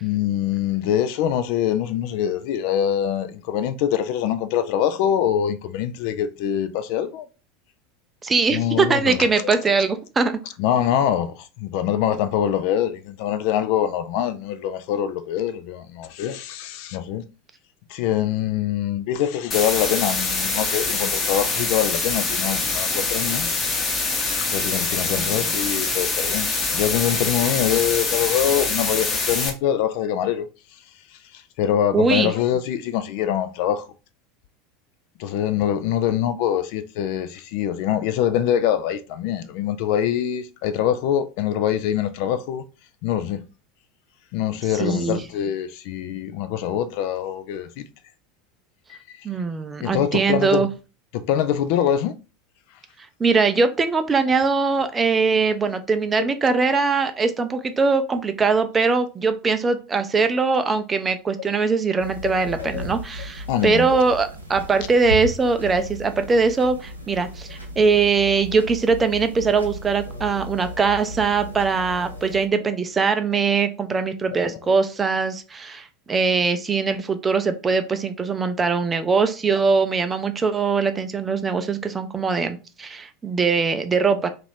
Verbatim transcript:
Mm, de eso no sé, no sé, no sé qué decir. Eh, ¿inconveniente te refieres a no encontrar trabajo o inconveniente de que te pase algo? Sí, No, no de que entiendo. me pase algo. No, no, pues no te pongas tampoco en lo peor. Intenta ponerte en algo normal, no es lo mejor o es lo peor. Yo no sé, no sé. Si en- dices que si te vale la pena, no sé, si encuentras trabajo sí te vale la pena, si no, si no encuentras, no. Pero si, si no encuentras, sí puede estar bien. Yo tengo un primo mío que es abogado, no podía ejercer nunca, trabaja de camarero. Pero a compañeros Uy, suyos sí, sí consiguieron trabajo. Entonces no, no, te- no puedo decirte si sí o si no. Y eso depende de cada país también. Lo mismo en tu país hay trabajo, en otro país hay menos trabajo. No lo sé. No sé sí. recomendarte si una cosa u otra o qué decirte. Mm, ¿Y entonces tus planes de, entiendo. tus planes de futuro cuáles son? Mira, yo tengo planeado, eh, bueno, terminar mi carrera está un poquito complicado, pero yo pienso hacerlo, aunque me cuestiono a veces si realmente vale la pena, ¿no? Ánimo. Pero a- aparte de eso, gracias. Aparte de eso, mira, eh, yo quisiera también empezar a buscar a- a una casa para, pues ya independizarme, comprar mis propias cosas. Eh, si en el futuro se puede, pues incluso montar un negocio. Me llama mucho la atención los negocios que son como de de, de ropa.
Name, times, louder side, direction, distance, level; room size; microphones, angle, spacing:
voice 1, 0.0-7.3 8.5-9.6 10.6-17.2 17.9-23.5 24.5-26.5 26.7-30.5 31.3-33.9 35.2-42.6 43.0-43.4 44.3-47.9 48.9-49.3 49.8-50.7 51.1-52.1 62.5-62.8 63.5-63.8 74.5-74.6, left 10 dB, 55° left, 0.3 m, -24 dB
voice 2, 8.2-10.4 25.2-25.3 31.9-32.3 44.7-45.2 49.2-50.7 53.2-84.3, right 4 dB, 20° right, 0.5 m, -21 dB
sound 1, 19.5-29.5, left 3 dB, 30° left, 0.9 m, -24 dB
clock ticking electirc buzz, 62.0-72.5, equal, 90° right, 0.5 m, -35 dB
2.9 x 2.5 x 3.2 m
figure-of-eight pair, 80°, 0 cm